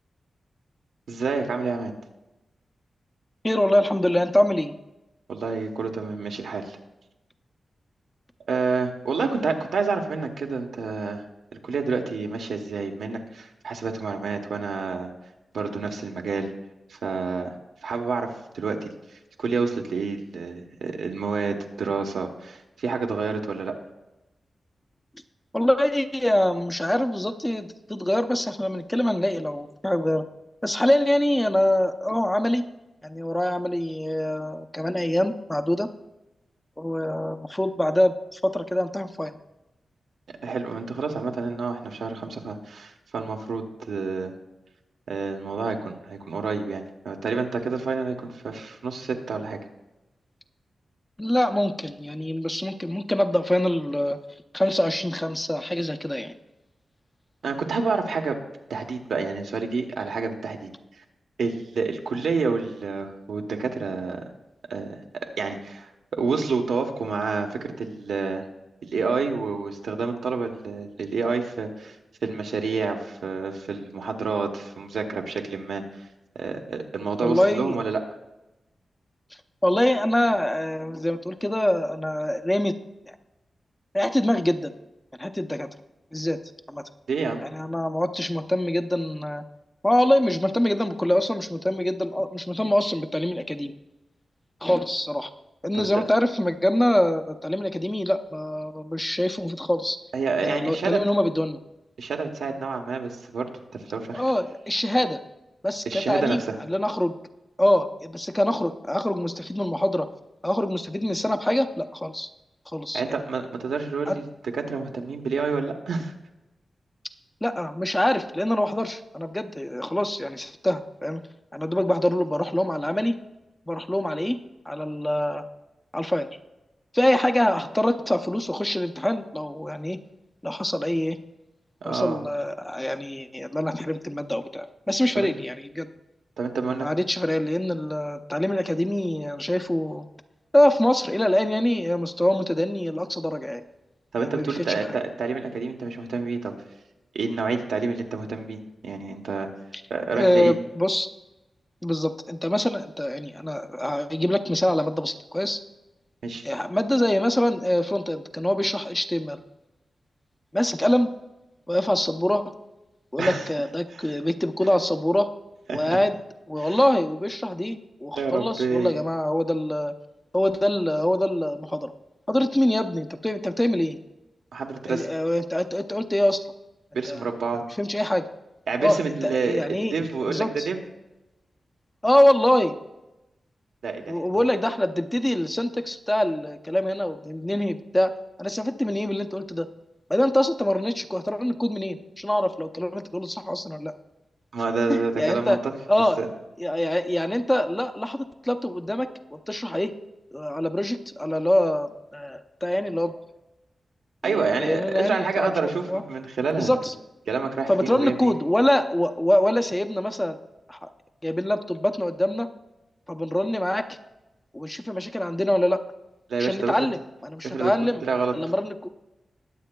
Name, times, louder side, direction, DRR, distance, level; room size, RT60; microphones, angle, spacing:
voice 1, 1.1-1.9 5.3-6.8 8.5-11.2 11.6-15.1 15.5-16.5 16.9-17.5 17.8-18.9 19.4-23.7 40.4-44.3 45.1-49.6 57.4-58.4 58.7-60.7 61.4-64.2 64.7-65.0 65.4-68.5 68.8-72.0 72.2-76.0 76.3-78.0 87.1-87.4 95.7-96.0 100.1-101.0 102.0-104.2 105.9-106.4 112.9-114.2 114.5-116.1 131.8-132.2 135.1-135.3 136.4-136.9 144.1-146.5 147.1-149.5 149.9-150.5 156.2-156.4 163.2-163.5 163.9-164.1 165.7-165.8 166.6-166.8 168.1-168.9 174.5-175.1 176.9-177.6 178.7-180.8 183.8-184.2 194.5-195.7 196.2-196.3 204.2-206.7 207.3-208.3 216.3-216.8 217.4-217.7 218.0-218.3, right 4 dB, 90° right, 3 dB, 1.0 m, -28 dB
voice 2, 3.4-4.7 25.5-30.2 30.6-32.6 33.0-35.9 36.8-39.4 51.2-54.2 54.5-56.3 77.2-77.8 79.6-82.7 83.9-84.7 85.2-85.7 86.1-86.4 86.7-86.8 87.4-89.4 89.8-93.7 94.6-95.3 95.6-100.0 100.4-101.6 104.1-105.2 105.6-106.4 106.7-107.1 107.6-110.1 110.4-112.3 112.7-113.2 114.1-114.2 117.4-121.2 121.5-123.2 123.7-124.4 124.7-125.4 125.9-126.3 126.9-130.0 130.4-131.2 131.8-135.9 136.8-140.1 140.5-143.6 144.2-144.6 150.1-151.1 151.8-155.6 156.4-159.4 160.5-161.1 161.7-162.4 163.1-165.3 165.7-166.2 166.5-169.9 170.3-171.9 172.3-174.0 174.9-176.5 177.0-177.3 177.8-178.2 178.8-179.9 180.3-180.7 182.0-182.7 184.1-189.7 190.1-193.9 194.9-195.6 195.9-196.2 196.6-199.9 200.3-203.1 204.2-206.0 206.6-206.9 207.7-210.4 210.7-210.9 211.2-212.5 213.1-213.9 214.5-215.8 216.4-218.0 218.3-218.9, left 1 dB, 10° left, 7 dB, 0.6 m, -24 dB
20.5 x 7.7 x 2.3 m, 1.0 s
wide cardioid pair, 85°, 0 cm